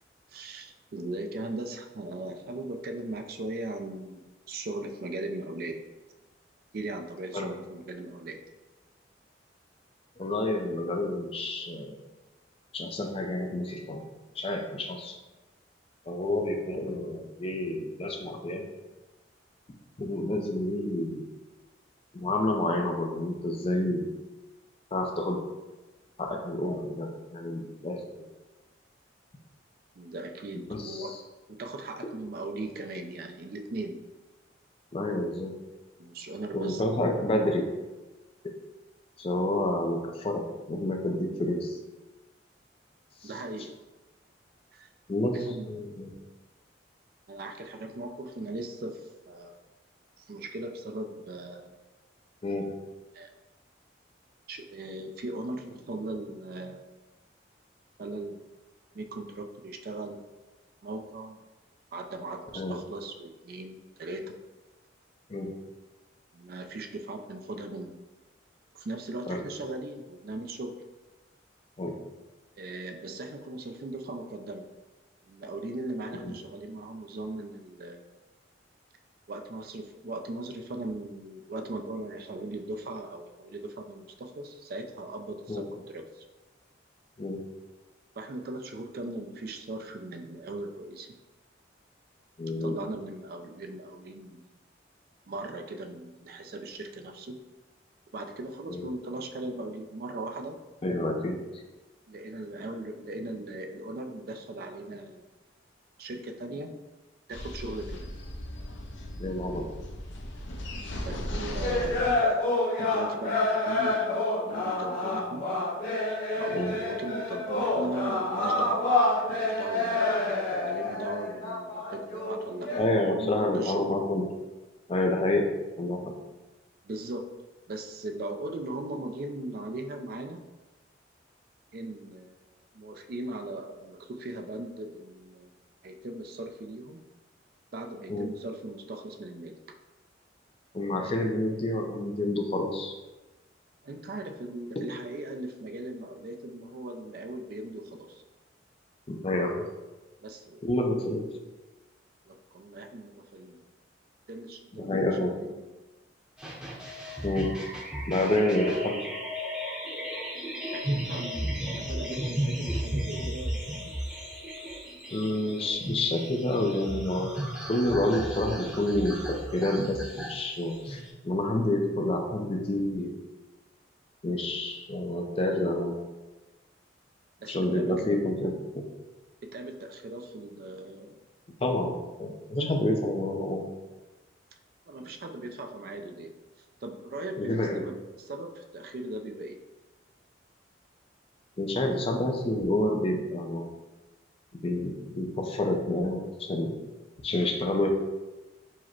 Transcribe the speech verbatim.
ازيك يا هندسة؟ آه، حابب أتكلم معاك شوية عن الشغل في مجال المقاولات. احكيلي عن طبيعة شغلك في مجال المقاولات. والله المجال مش مش أحسن حاجة يعني في مصر طبعا، مش عارف، مش حاسس. فهو بيكون ليه ناس معينة، ولازم ليه معاملة معينة برضه. إن أنت إزاي تعرف تاخد حقك من الأوفر ده يعني من الآخر. ده أكيد بس و- وتاخد حقك من المقاولين كمان، يعني الاتنين، لا يعني بالظبط، مش أونر بس. وبتاخد حقك بدري، عشان هو بيكفرك إنك تديك فلوس. ده حقيقي. بس أنا هحكي لحضرتك موقف. أنا لسه في في مشكلة بسبب آه، مم. ش- آه، في أونر خلى ال- خلى الميد كونتراكتور يشتغل موقع، عدى ميعاد مم. مستخلص واتنين وتلاتة، مم. ما فيش دفعات بناخدها منه. في نفس الوقت احنا آه. شغالين وبنعمل شغل. آه. آه، بس احنا كنا صارفين دفعه مقدمه. المقاولين اللي معانا كنا مم. شغالين معاهم نظام ان ال- وقت مصرف وقت مصرف انا من وقت ما الأونر يحول لي الدفعه او يحول لي دفعه من المستخلص، ساعتها اقبض السب مم. كونتراكتور. مم. فاحنا ثلاث شهور كامله مفيش صرف من المقاول الرئيسي. طلعنا من المقاول- للمقاولين مره كده من حساب الشركه نفسه، وبعد كده خلاص ما مم. بنطلعش حاجه للمقاولين مره واحده. أيوه أكيد. لقينا المقاول لقينا ال- الأونر مدخل علينا شركة تانية تاخد شغل منه. زي ما هو. فهو احنا دلوقتي بقى محتاجين المقاولين بيطالبونا احنا، او الإمارات اللي بيطالبونا احنا، ملناش دعوة. ملناش دعوة ولا لينا دعوة بمرتب الإمارات ولا لأ. أيوه هم بصراحة ده بيتعاملوا شغلهم. معاهم. أيوه ده حقيقي والله. بالظبط. بس العقود اللي هم ماضيين عليها معانا، إن موافقين على مكتوب فيها بند إن هيتم الصرف ليهم بعد ما يتم مم. صرف المستخلص من المالك. هم عارفين إن دي ولا دي يمضوا خلاص. انت عارف ال- الحقيقة اللي في مجال المقاولات ان هو المقاول بيمضي وخلاص. أيوه. بس إلا بفلوس. كنا احنا في ال- ده اللي ش- ده ده اللي احنا حقيقة. شغالين بيه. مم. بعدين بيتحط. احكي لي، قابلك انت مشاكل في حاجة زي كده ولا لا؟ مش بالشكل ده أوي يعني. هو كل العلوم بصراحة بتكون تفكيرات، بس مش لما حد يدخل على حد دي، مش محتاج. بس عشان بيبقى بتقابل فيه كونتاكت. بتقابل تأخيرات في ال- طبعا مفيش حد بيفهم الموضوع ما فيش حد بيدفع في ميعاده دي. طب رأيك ده ايه كده السبب كده. السبب في التأخير ده بيبقى ايه؟ مش عارف، ساعات بحس إن هو بيبقى بي- بيكفر الدماغ عشان عشان يشتغلوا.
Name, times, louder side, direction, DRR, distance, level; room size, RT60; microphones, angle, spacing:
voice 1, 0.3-5.8 6.7-8.4 30.0-31.1 31.5-34.0 36.0-36.8 43.2-43.7 44.7-44.9 45.3-45.7 47.3-49.6 50.2-51.7 53.1-53.4 54.5-56.8 58.0-58.4 58.9-60.2 60.8-61.4 61.9-64.4 65.3-65.6 66.3-68.0 68.7-70.7 72.6-74.7 75.3-78.0 79.3-86.3 88.2-91.1 92.6-94.5 95.3-97.4 98.1-100.6 102.1-105.2 106.0-106.7 107.3-108.1 111.0-112.1 112.8-115.4 116.4-120.1 120.5-123.9 126.8-127.2 127.7-130.4 131.7-132.4 132.7-135.5 135.8-137.0 137.7-139.6 143.8-148.2 150.2-150.7 152.3-153.6 154.3-155.7 160.7-163.8 177.4-178.2 179.5-181.2 184.9-186.3 186.8-189.6, right 2 dB, 55° right, 5 dB, 0.4 m, -39 dB
voice 2, 10.2-12.0 12.7-14.1 14.4-15.2 16.1-18.7 20.0-21.2 22.1-24.0 24.9-25.4 26.2-28.0 30.6-31.1 34.9-35.5 36.5-37.7 39.2-41.8 43.2-43.3 45.1-46.1 52.4-52.7 62.5-62.8 65.3-65.5 69.3-69.4 71.8-72.0 76.2-76.3 85.5-85.7 87.2-87.4 92.4-92.8 98.7-98.9 100.8-101.4 109.2-109.7 116.5-116.8 122.8-124.2 124.9-125.5 125.8-126.1 138.1-138.3 140.7-142.9 149.1-149.7 150.6-151.2 154.8-155.4 157.2-157.5 158.1-159.1 165.1-167.4 167.7-173.1 174.2-176.0 177.5-178.8 181.6-183.6 187.4-187.8 191.6-193.7 194.6-196.7 197.2-197.9, left 1 dB, 30° left, 3 dB, 0.5 m, -29 dB
sound 1, 107.3-112.1, left 1 dB, 75° left, 0.6 m, -37 dB
sound 2, 111.6-122.8, left 2 dB, 45° left, 1.0 m, -28 dB
sound 3, 156.4-171.1, equal, 5° right, 0.7 m, -35 dB
4.7 x 2.1 x 4.4 m, 1.1 s
head